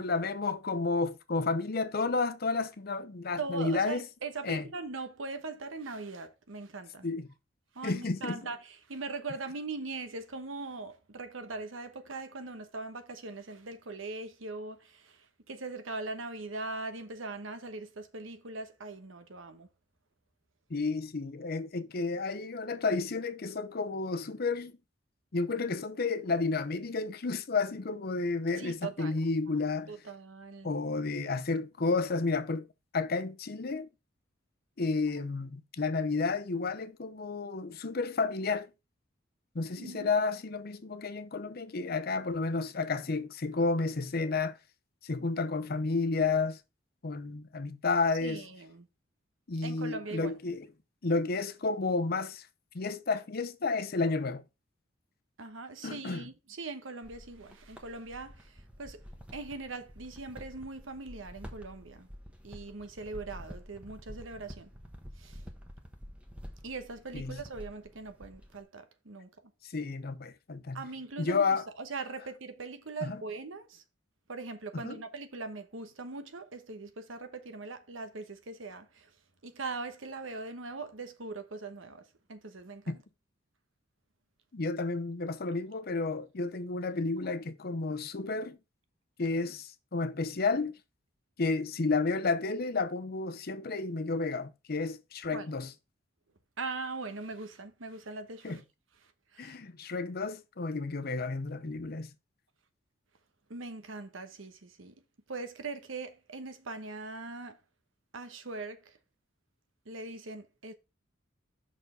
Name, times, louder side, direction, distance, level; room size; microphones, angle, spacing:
voice 1, 0.0-4.1 4.4-4.7 7.0-7.3 7.8-8.5 20.7-24.8 25.3-30.0 30.6-32.7 32.9-33.9 34.8-38.7 39.5-44.6 45.0-46.6 47.0-48.4 49.5-50.7 51.0-52.5 52.7-54.4 55.8-56.3 67.1-67.4 69.6-70.8 71.2-71.7 73.0-73.2 74.7-75.0 82.9-83.0 84.5-88.6 89.2-90.7 91.4-95.7 98.4-98.6 99.4-102.1, left 3 dB, 50° left, 0.7 m, -31 dB
voice 2, 3.4-7.1 7.7-8.6 8.9-15.1 15.5-19.7 28.6-29.2 29.9-30.7 39.8-40.1 48.2-48.9 49.6-50.3 55.4-58.4 58.8-59.0 59.3-62.1 62.4-64.7 65.2-65.4 66.6-69.3 70.7-71.4 71.8-73.8 74.3-79.1 79.4-82.0 82.3-83.0 95.3-95.5 96.6-98.6 99.3-99.5 103.5-104.9 105.3-107.6 108.1-108.8 109.9-110.7, right 3 dB, 85° right, 1.1 m, -41 dB
sound 1, 57.0-68.6, equal, 5° right, 1.1 m, -49 dB
6.1 x 4.7 x 4.9 m
head